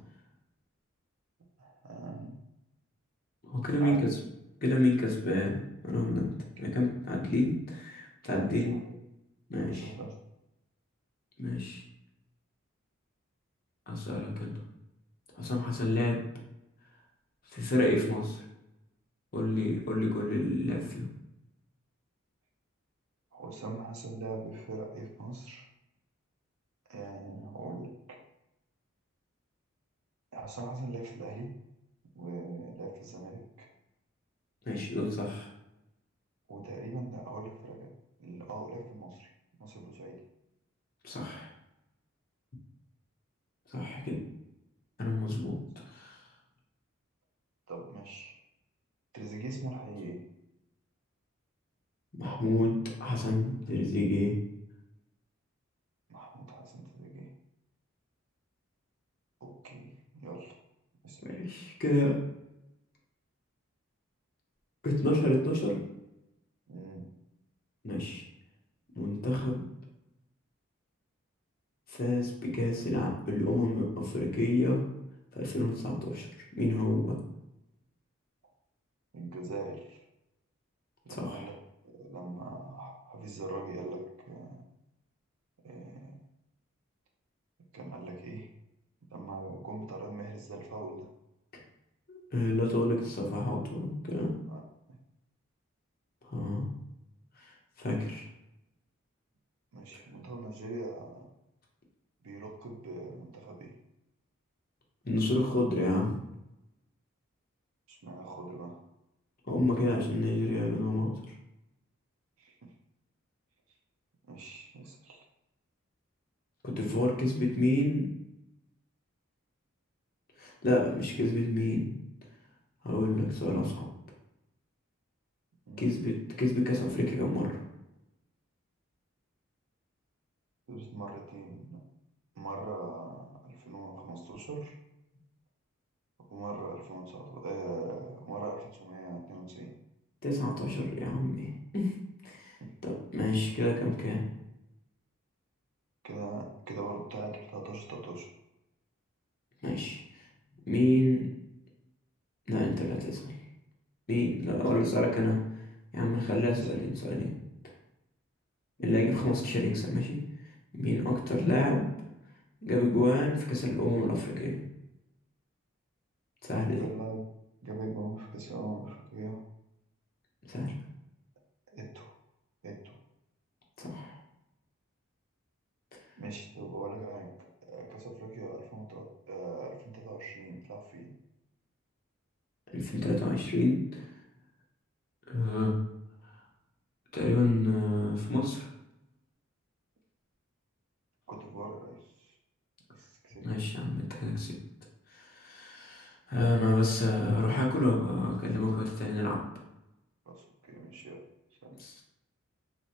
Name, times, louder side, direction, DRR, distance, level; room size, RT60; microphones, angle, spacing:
voice 1, 1.6-2.4 3.8-4.0 8.2-8.9 9.6-10.1 23.3-25.7 26.9-28.2 30.3-31.5 32.2-33.7 36.5-37.9 38.2-39.3 39.6-40.2 47.7-48.4 49.1-50.2 56.1-57.3 59.4-60.6 61.0-61.2 66.7-67.1 79.1-80.0 81.0-81.6 82.0-84.6 85.6-86.2 87.7-88.5 89.1-91.1 94.5-94.6 99.7-101.3 102.2-103.7 107.9-108.8 112.4-112.7 114.2-115.2 125.7-126.0 130.7-131.8 132.4-134.7 136.3-139.7 142.6-142.7 146.0-148.3 156.5-156.7 166.5-167.2 167.6-169.4 171.7-172.1 172.6-173.0 176.2-177.3 177.6-181.1 191.3-192.3 192.9-193.5 200.3-201.2 201.6-201.8, right 3 dB, 85° right, 1 dB, 0.5 m, -42 dB
voice 2, 3.4-4.2 4.6-6.3 6.6-8.8 9.5-9.9 11.4-11.8 13.9-14.6 15.4-16.3 17.5-18.4 19.3-21.1 34.7-35.5 41.0-41.5 43.7-44.2 45.0-45.6 45.9-46.2 52.1-54.4 61.2-62.2 64.8-65.8 67.8-68.2 68.9-69.7 71.9-74.8 75.3-76.3 76.6-77.2 81.1-81.4 92.1-94.3 96.2-96.7 97.8-98.3 105.0-106.2 109.5-111.1 116.6-118.1 120.4-121.9 122.8-123.9 125.8-127.6 140.2-141.9 142.2-142.6 142.8-144.3 149.6-150.0 150.7-151.3 152.5-153.3 154.1-155.4 155.9-157.3 158.8-160.2 160.7-161.9 162.6-164.6 166.4-166.8 170.4-170.7 173.8-174.2 182.7-184.1 185.3-185.8 187.1-188.7 193.4-194.5 195.1-199.4 201.8-202.0, left 1 dB, 45° left, -1 dB, 0.7 m, -29 dB
3.1 x 3.0 x 2.8 m, 0.86 s
head